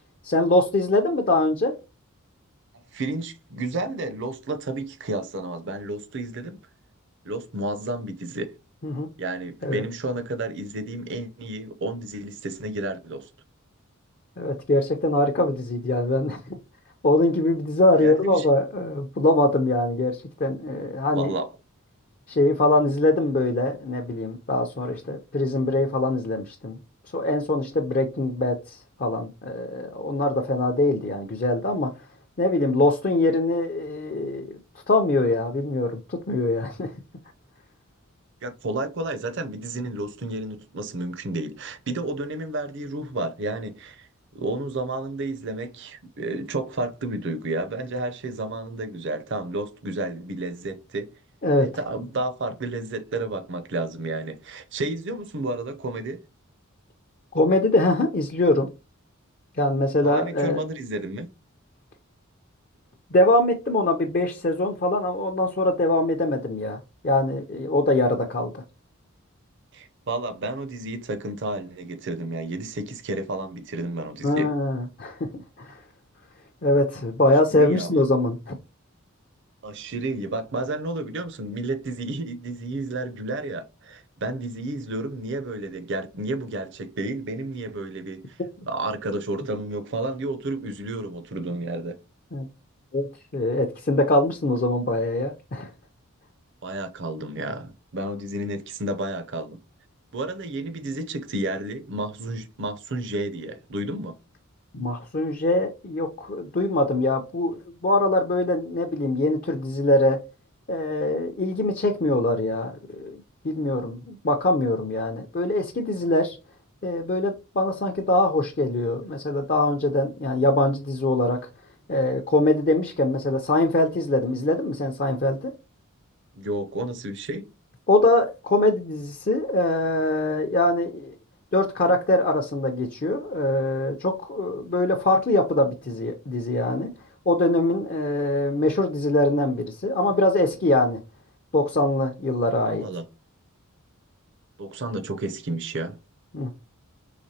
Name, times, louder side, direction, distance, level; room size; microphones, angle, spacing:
voice 1, 0.2-1.7 8.8-9.1 9.6-9.8 14.4-16.6 17.0-21.3 22.3-26.8 27.1-31.9 32.4-34.6 34.9-36.9 51.4-51.7 57.3-58.7 59.6-60.6 63.1-66.8 67.0-68.6 74.2-75.8 76.6-78.5 92.3-92.5 92.9-93.1 93.3-95.7 104.7-110.2 110.7-113.2 113.4-116.4 116.8-121.4 121.9-125.5 127.9-131.1 131.5-136.9 137.3-141.0 141.5-142.8 146.3-146.5, left 2 dB, 40° left, 0.5 m, -23 dB
voice 2, 2.9-6.6 7.2-8.5 9.2-13.3 18.0-18.5 21.1-21.5 38.4-44.1 44.3-51.1 51.6-56.2 60.0-61.3 69.7-74.5 77.6-78.0 79.6-88.4 88.7-92.0 96.6-99.6 100.1-104.2 126.4-127.5 142.6-143.0 144.6-146.0, right 2 dB, 55° right, 0.6 m, -31 dB
5.0 x 3.4 x 2.8 m
head